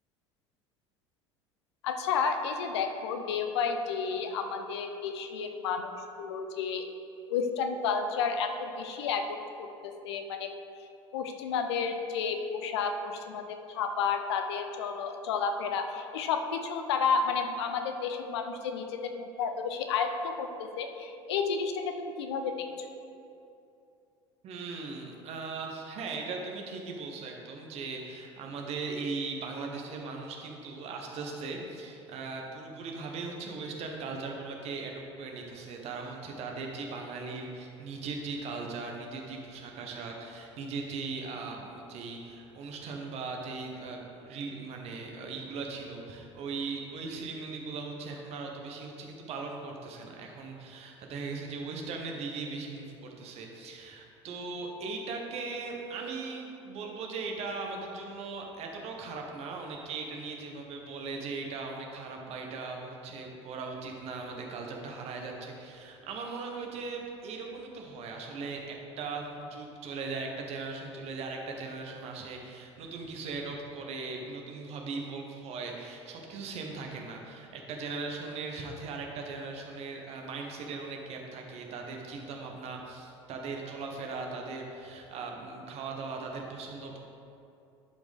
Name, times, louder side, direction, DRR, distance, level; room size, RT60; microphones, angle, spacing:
voice 1, 1.8-6.9 7.3-10.5 11.1-22.7, left 5 dB, 65° left, 6 dB, 0.6 m, -31 dB
voice 2, 24.4-87.0, right 4 dB, 45° right, 1 dB, 1.2 m, -39 dB
11.5 x 5.2 x 3.5 m, 2.7 s
figure-of-eight pair, 70°, 15 cm